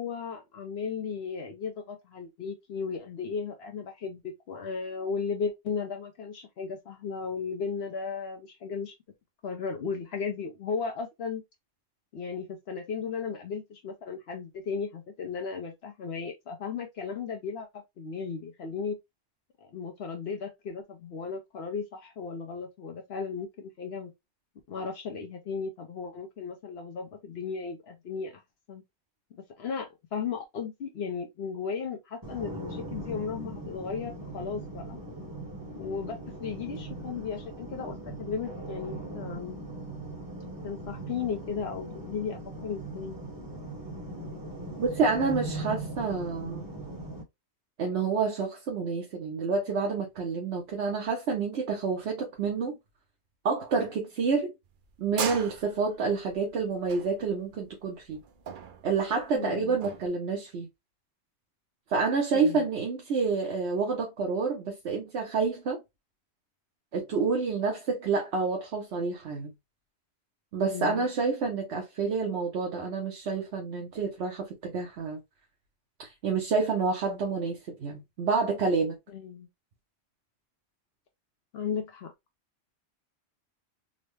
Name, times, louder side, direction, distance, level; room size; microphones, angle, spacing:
voice 1, 0.0-9.0 9.4-11.4 12.1-19.0 19.6-24.1 24.7-28.4 28.7-28.8 29.3-35.0 35.8-39.6 40.6-43.2 59.3-59.8 62.3-62.6 70.6-71.1 79.1-79.5 81.5-82.1, left 5 dB, 70° left, 0.9 m, -35 dB
sound 1, 32.2-47.2, right 2 dB, 20° right, 1.0 m, -39 dB
voice 2, 44.8-46.7 47.8-52.8 53.4-54.5 55.0-58.2 58.8-60.7 61.9-65.8 66.9-69.5 70.5-75.2 76.0-79.0, right 4 dB, 75° right, 1.0 m, -28 dB
sound 2, 54.7-60.1, right 7 dB, 55° right, 0.7 m, -38 dB
3.9 x 2.1 x 3.2 m
omnidirectional pair, 1.1 m